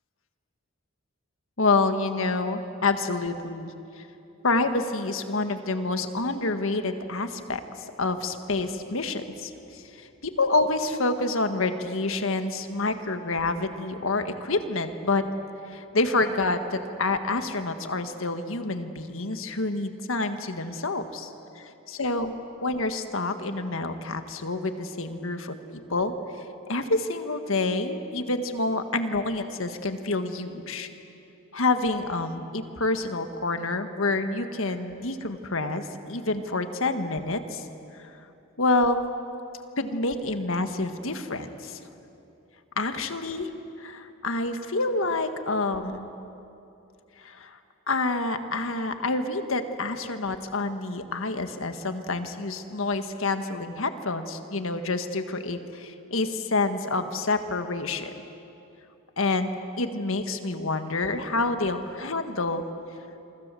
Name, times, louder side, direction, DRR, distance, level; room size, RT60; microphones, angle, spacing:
voice 1, 1.6-4.1 4.4-15.3 15.7-22.3 22.6-30.9 31.5-37.7 38.0-38.1 38.6-39.0 39.8-41.8 42.8-43.5 43.8-46.1 47.2-47.6 47.9-58.1 59.2-62.6, left 3 dB, 75° left, 8 dB, 1.6 m, -28 dB
27.5 x 24.0 x 7.6 m, 2.9 s
head